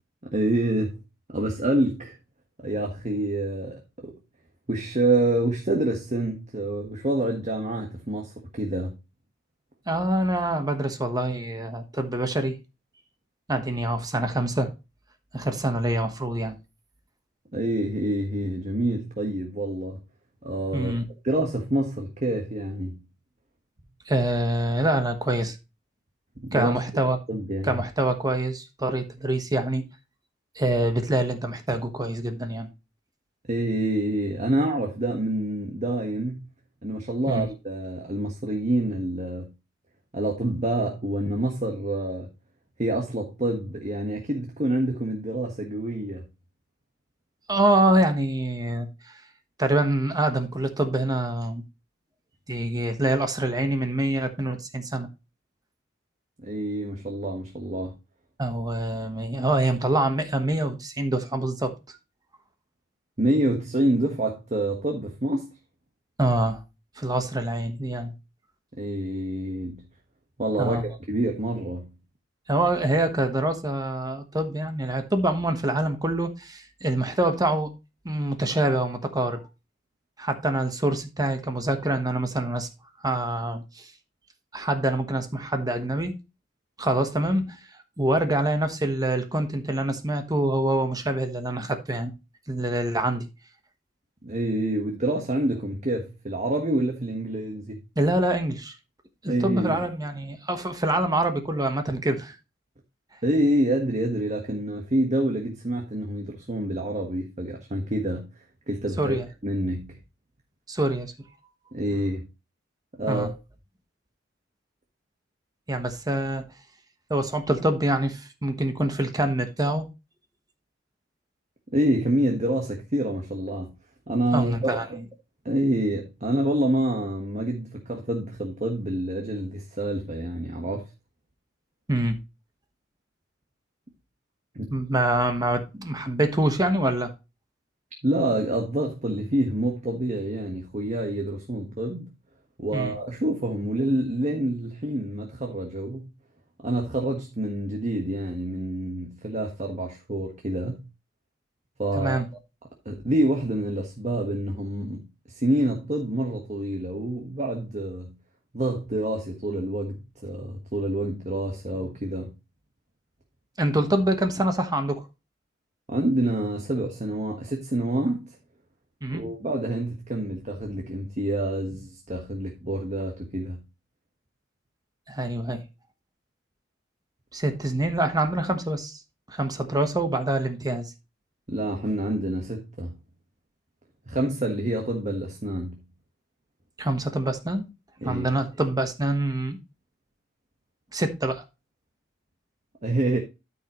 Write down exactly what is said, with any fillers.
إيه، بسألك يا أخي، آه، وش وش تدرس أنت؟ وش وضع الجامعات في مصر كذا؟ آه أنا بدرس والله. آه، طب بشري. أديني أهو في سنة خمسة، آخر سنة ليا مفروض يعني. إيه إيه إيه، جميل. طيب والله. آه أمم. الدراسة في مصر كيف يعني؟ آه لا لا كويس. دراسة كمحتوى الطب يعني. كمحتوى كويس، طريقة تدريس يعني. آه بتلاقي اللي أنت محتاجه كويس جدا يعني. إيه، أنا أعرف دا من دايم إنه ما شاء الله أمم. ال- المصريين ال- الأطباء، وأن مصر آه، هي أصل الطب. يعني أكيد بتكون عندكم الدراسة قوية. آه يعني تقريبا أقدم كلية طب هنا تيجي تلاقي القصر العيني من مية واتنين وتسعين سنة. إيه، ما شاء الله ما شاء الله. أو آه مية- آه، هي مطلعة مية وتسعين دفعة بالظبط. مية وتسعين دفعة آه، طب في مصر. آه في القصر العيني يعني. إيه، والله رقم آه كبير مرة. هو هي كدراسة طب يعني يعني الطب عموما في العالم كله المحتوى بتاعه متشابه ومتقارب. حتى أنا السورس بتاعي كمذاكرة إن أنا مثلا أسمع آه، حد، أنا ممكن أسمع حد أجنبي، خلاص تمام، وأرجع ألاقي نفس الكونتنت اللي أنا سمعته هو هو مشابه اللي أنا أخدته يعني، اللي اللي عندي. إيه، والدراسة عندكم كيف، في العربي ولا في الإنجليزي؟ لا لا إنجلش. الطب في إيه العالم يعني آه، في في العالم العربي كله عامة كده. إيه إيه، أدري أدري، لكن في دولة قد سمعت إنهم يدرسون بالعربي، فعشان كذا قلت بتأكد سوريا. منك. سوريا سوريا. إيه. آه آه يعني بس آه، هو صعوبة الطب يعني في- ممكن يكون في الكم بتاعه. إيه، كمية دراسة كثيرة ما شاء الله. أو أنا إن أنت يعني. إيه، أنا والله ما ما قد فكرت أدخل طب لأجل ذي السالفة، يعني عرفت. مم. ما ما ما حبيتهوش يعني ولا. لا، الضغط اللي فيه مو طبيعي. يعني خوياي يدرسون طب مم. وأشوفهم، ولين الحين ما تخرجوا. أنا تخرجت من جديد، يعني من ثلاث أربع شهور كذا. تمام. فذي واحدة من الأسباب، إنهم سنين الطب مرة طويلة، وبعد آه، ضغط دراسي طول الوقت، آه، طول الوقت دراسة وكذا. انتوا الطب كام سنة صح عندكم؟ عندنا سبع سنوات، ست سنوات. مم. وبعدها أنت تكمل، تاخذ لك امتياز، تاخذ لك بوردات وكذا. ايوه ايوه. ست سنين؟ لا احنا عندنا خمسة، بس خمسة دراسة وبعدها الامتياز. لا، حنا عندنا ستة. خمسة اللي هي طب الأسنان. خمسة طب أسنان، احنا إيه عندنا طب أسنان ستة بقى. إيه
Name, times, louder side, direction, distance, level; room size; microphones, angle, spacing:
voice 1, 0.2-1.0 1.3-2.2 2.6-4.1 4.7-9.0 17.5-20.0 20.4-21.0 21.2-23.0 26.4-26.8 27.3-27.8 33.5-36.4 36.8-39.5 40.1-42.3 42.8-46.2 56.4-57.9 63.2-65.5 68.7-69.8 70.4-70.8 71.1-71.9 94.2-97.8 99.3-99.8 103.2-108.3 108.7-110.0 111.7-112.2 112.9-113.3 121.7-123.7 124.1-124.7 125.4-130.8 134.5-134.8 138.0-142.1 142.6-146.1 146.6-150.8 151.8-152.2 152.8-155.0 155.3-158.2 158.5-162.3 165.9-168.4 169.1-173.6 181.5-182.9 184.1-185.8 188.0-188.3 192.8-193.2, right 1 dB, 40° right, 1.4 m, -27 dB
voice 2, 9.9-12.6 13.5-14.7 15.3-16.5 20.7-21.1 24.1-25.6 26.5-27.2 27.6-29.8 30.5-32.7 37.3-37.5 47.5-49.2 49.6-51.6 52.5-55.1 58.4-61.7 66.2-66.6 67.0-68.1 70.6-70.8 72.5-77.7 78.0-79.4 80.2-82.7 83.0-83.9 84.5-86.2 86.8-87.6 88.0-92.1 92.5-93.3 98.0-98.8 99.2-102.3 109.0-109.3 110.7-111.1 113.1-113.3 115.7-116.4 117.1-119.9 124.3-125.0 131.9-132.2 134.7-137.1 142.7-142.9 152.0-152.3 163.6-165.0 169.0-169.2 175.1-175.6 177.3-179.0 179.3-180.9 186.8-187.7 188.0-189.6 190.9-191.4, right 1 dB, 20° right, 1.2 m, -25 dB
13.0 x 5.5 x 3.0 m
head